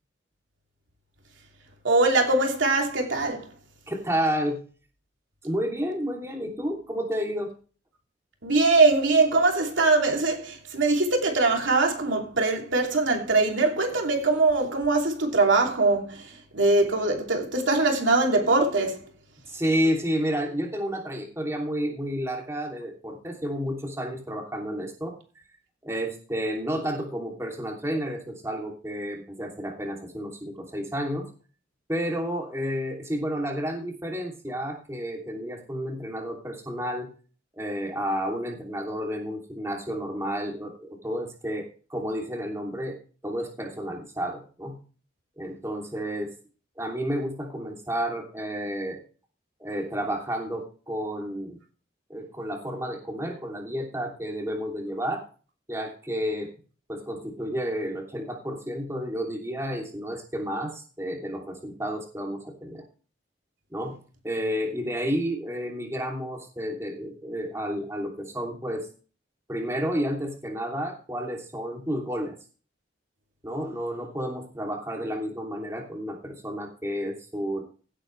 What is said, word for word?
Hola, ¿cómo estás? ¿Qué tal? ¿Qué tal? Muy bien, muy bien. ¿Y tú? ¿Cómo te ha ido? Bien, bien, ¿cómo has estado? Me, se- me dijiste que trabajabas como pre- personal trainer. Cuéntame cómo, cómo haces tu trabajo, de, cómo de- te, te estás relacionado en deportes. Sí, sí, mira, yo tengo una trayectoria muy, muy larga de deportes. Llevo muchos años trabajando en esto. Este, no tanto como personal trainer, eso es algo que empecé a hacer apenas hace unos cinco o seis años. Pero eh, sí, bueno, la gran diferencia que tendrías con un entrenador personal eh, a un entrenador en un gimnasio normal, o- o todo es que, como dice en el nombre, todo es personalizado, ¿no? Entonces, a mí me gusta comenzar eh, eh, trabajando con, eh, con la forma de comer, con la dieta que debemos de llevar, ya que pues constituye el ochenta por ciento, yo diría, y si no es que más, de, de los resultados que vamos a tener, ¿no? Eh, y de ahí eh, migramos de, de, de, al, a lo que son, pues, primero y antes que nada, cuáles son tus goles, ¿no? No, no podemos trabajar de la misma manera con una persona que es un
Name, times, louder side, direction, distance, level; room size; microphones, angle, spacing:
voice 1, 1.8-3.5 8.4-19.0, right 3 dB, 90° right, 3.0 m, -22 dB
voice 2, 3.9-4.6 5.4-7.5 19.5-25.1 25.8-31.3 31.9-37.1 37.5-43.0 43.2-44.8 45.4-46.3 46.8-49.0 49.6-51.6 52.1-55.2 55.7-56.5 56.9-62.8 63.7-64.0 64.2-68.9 69.5-72.3 73.4-77.6, equal, 15° right, 3.0 m, -31 dB
16.5 x 8.8 x 3.3 m
head